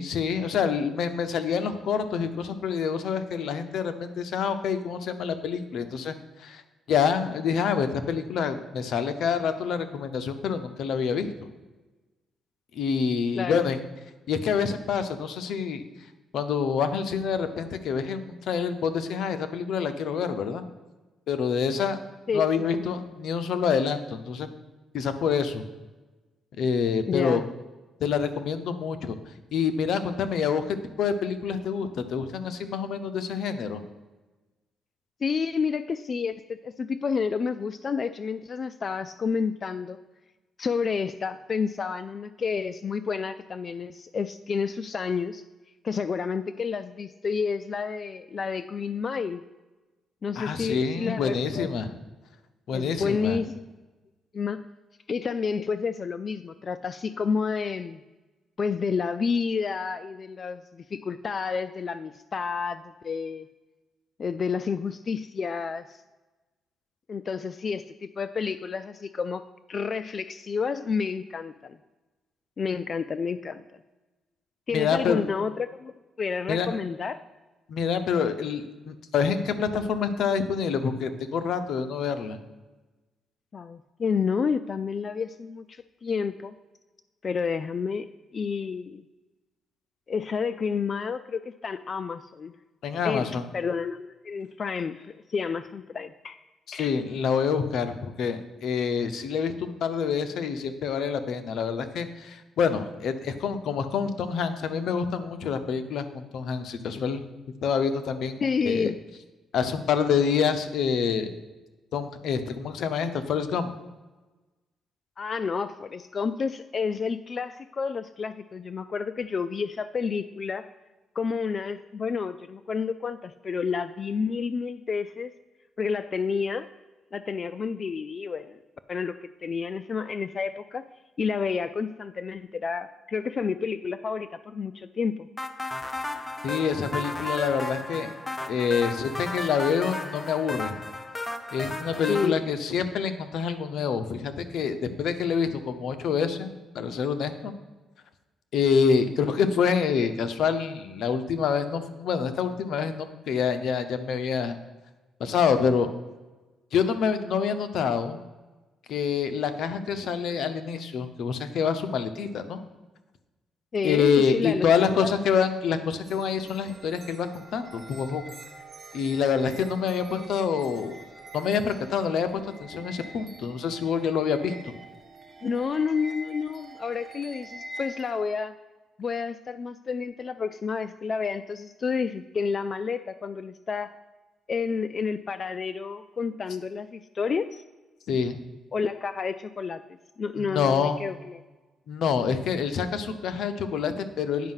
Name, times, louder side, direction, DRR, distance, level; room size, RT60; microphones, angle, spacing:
voice 1, 0.0-6.6 6.9-11.3 12.7-13.8 14.3-15.8 16.3-20.6 21.3-22.0 22.3-24.5 24.9-25.6 26.6-27.4 28.0-29.2 29.5-33.8 50.4-51.9 52.7-53.4 74.7-75.2 76.5-76.8 77.7-82.4 92.8-93.5 96.7-107.2 107.6-108.9 109.5-111.3 111.9-113.7 136.4-138.1 138.5-140.8 141.5-147.5 148.5-154.6 155.2-155.9 156.7-158.2 158.9-162.6 163.8-168.2 168.9-171.0 171.3-174.7 188.1-188.4 190.4-191.0 191.9-194.5, left 6 dB, 70° left, 10 dB, 0.8 m, -27 dB
voice 2, 13.3-13.7 22.3-22.7 27.1-27.5 35.2-40.0 40.6-45.4 45.8-49.4 50.2-51.7 52.7-53.7 54.3-54.7 55.1-58.0 58.6-63.5 64.2-66.0 67.1-69.4 69.7-71.8 72.6-73.6 74.7-75.9 76.2-77.2 83.5-86.5 87.2-88.1 88.3-89.0 90.1-92.6 93.0-96.4 96.7-96.9 108.4-109.0 115.2-120.7 121.2-125.3 125.8-126.7 127.1-128.6 128.9-130.9 131.2-135.3 142.1-142.4 163.7-164.7 175.4-178.5 179.0-184.0 184.5-187.6 188.7-189.8 190.2-191.4, left 5 dB, 45° left, 13 dB, 0.3 m, -30 dB
sound 1, 135.4-142.3, left 2 dB, 20° left, 0.9 m, -34 dB
sound 2, 166.0-178.2, right 1 dB, 35° right, 1.6 m, -46 dB
9.3 x 5.2 x 5.7 m, 1.2 s
cardioid pair, 90°, 0 cm